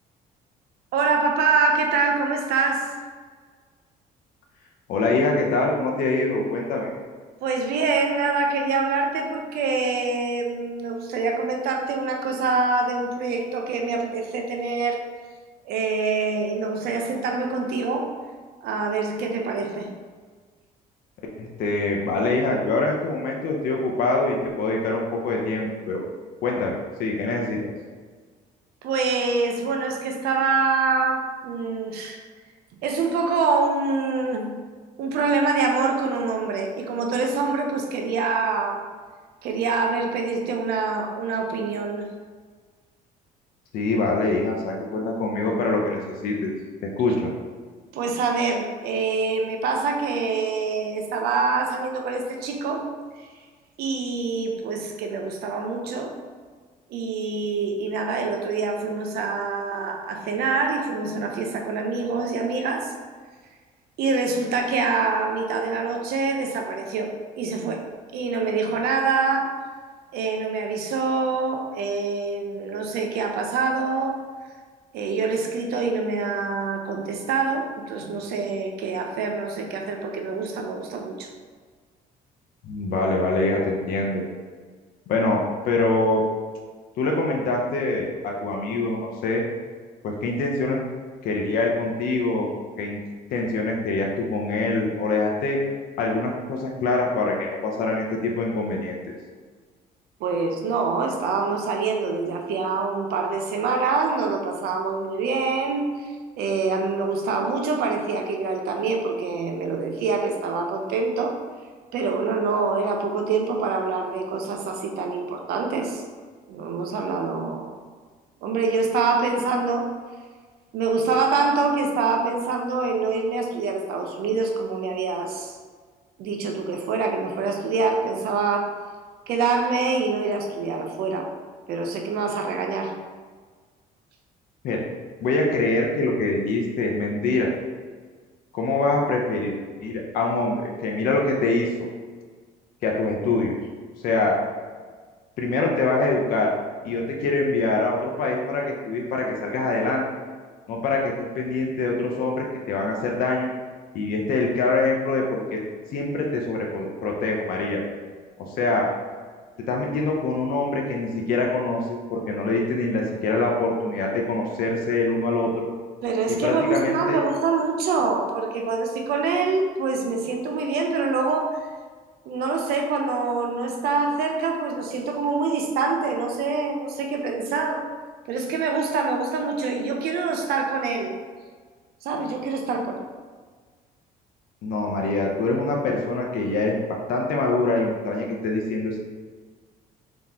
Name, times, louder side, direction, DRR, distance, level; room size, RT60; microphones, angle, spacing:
voice 1, 0.9-2.9 7.4-15.0 15.6-18.1 18.6-19.9 28.8-32.2 32.8-34.5 35.0-38.8 39.4-42.1 47.9-52.9 53.8-56.1 56.9-62.9 64.0-67.1 67.4-67.9 68.1-69.6 70.1-74.2 74.9-81.3 100.2-111.4 111.9-116.0 116.5-117.8 118.4-119.9 120.7-125.6 126.2-128.7 129.3-131.3 131.7-133.0 166.0-171.6 172.3-177.8 178.3-181.2 182.0-183.0, right 4 dB, 80° right, 3 dB, 0.6 m, -25 dB
voice 2, 4.9-6.9 21.4-26.0 26.4-27.7 43.7-46.5 47.0-47.3 82.6-84.2 85.1-86.2 87.0-89.4 90.0-90.8 91.2-92.5 92.8-93.0 93.3-95.6 96.0-99.0 134.6-134.8 135.2-137.5 138.5-139.5 139.8-141.9 142.8-143.5 144.0-144.4 145.4-146.5 146.8-150.0 150.7-153.5 153.9-155.6 155.9-157.8 158.6-158.9 159.7-165.7 166.3-167.2 184.6-189.0, left 3 dB, 65° left, 0 dB, 0.7 m, -24 dB
3.8 x 2.9 x 3.6 m, 1.5 s
cardioid pair, 135°, 16 cm